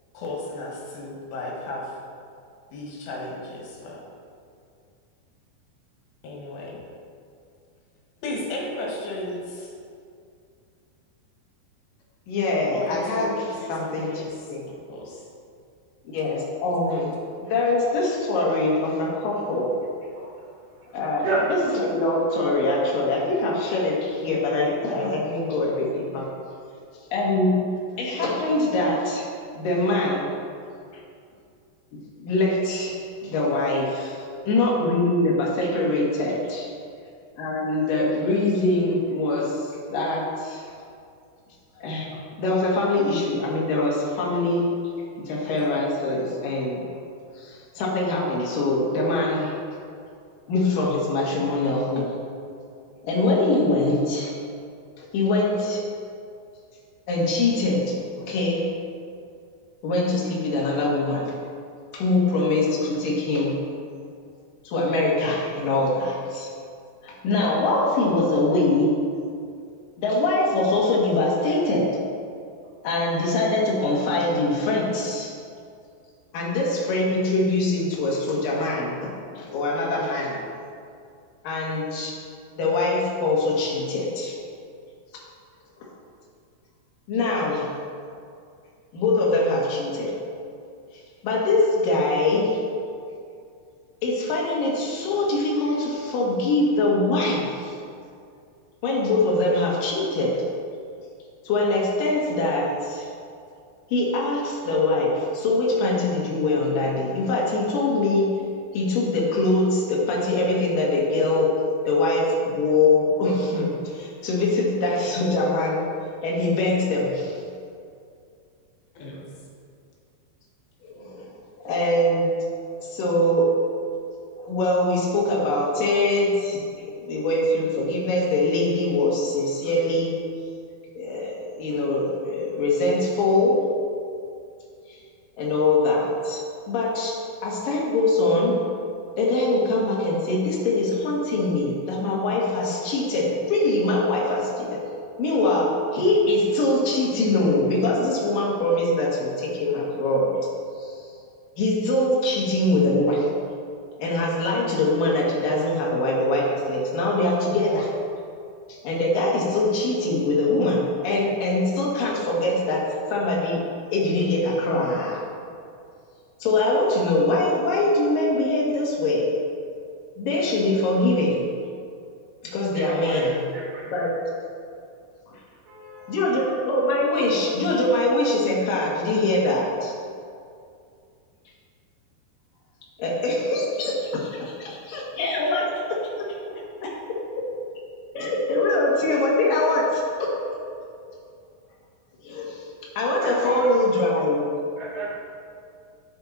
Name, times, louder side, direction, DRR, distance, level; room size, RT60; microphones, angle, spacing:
voice 1, 0.1-2.0 2.7-4.0 6.2-6.8 8.2-9.7 12.7-15.3 25.8-26.3 35.9-36.2 41.7-41.8 65.3-65.4 119.0-119.3 183.7-185.0, left 1 dB, 75° left, -3 dB, 3.8 m, -35 dB
voice 2, 12.3-13.3 13.7-14.6 16.1-19.8 20.9-26.3 27.1-27.7 28.0-29.3 29.5-30.3 31.9-33.0 33.2-36.7 37.4-40.6 41.8-44.6 45.2-46.9 47.4-49.6 50.5-52.1 53.0-54.3 55.0-55.8 57.1-57.9 58.3-58.7 59.8-61.3 61.9-63.7 64.6-66.5 67.0-68.9 70.0-71.9 72.8-75.3 76.3-79.0 79.3-80.4 81.4-82.1 82.6-84.3 87.1-87.7 88.9-90.1 91.2-92.6 94.0-97.8 98.8-100.4 101.4-103.1 103.9-108.3 108.7-111.5 111.9-115.9 116.2-117.4 120.8-121.3 121.6-122.3 122.8-123.6 124.4-130.1 130.9-133.6 134.9-135.0 135.4-136.4 136.7-137.1 137.4-138.6 139.2-144.8 145.2-150.3 150.8-150.9 151.6-153.3 154.0-157.9 158.7-162.8 163.1-163.6 163.9-165.2 166.4-169.3 170.2-171.4 172.4-173.4 173.9-174.1 176.1-179.9 183.0-184.2 184.6-186.0 187.4-187.5 188.1-190.3 192.2-192.6 193.0-194.5, left 2 dB, 60° left, -4 dB, 3.1 m, -23 dB
voice 3, 172.7-173.9 175.7-176.3 193.2-193.7 194.8-195.2, right 2 dB, 80° right, -6 dB, 4.4 m, -31 dB
9.2 x 8.6 x 4.2 m, 2.4 s
omnidirectional pair, 5.0 m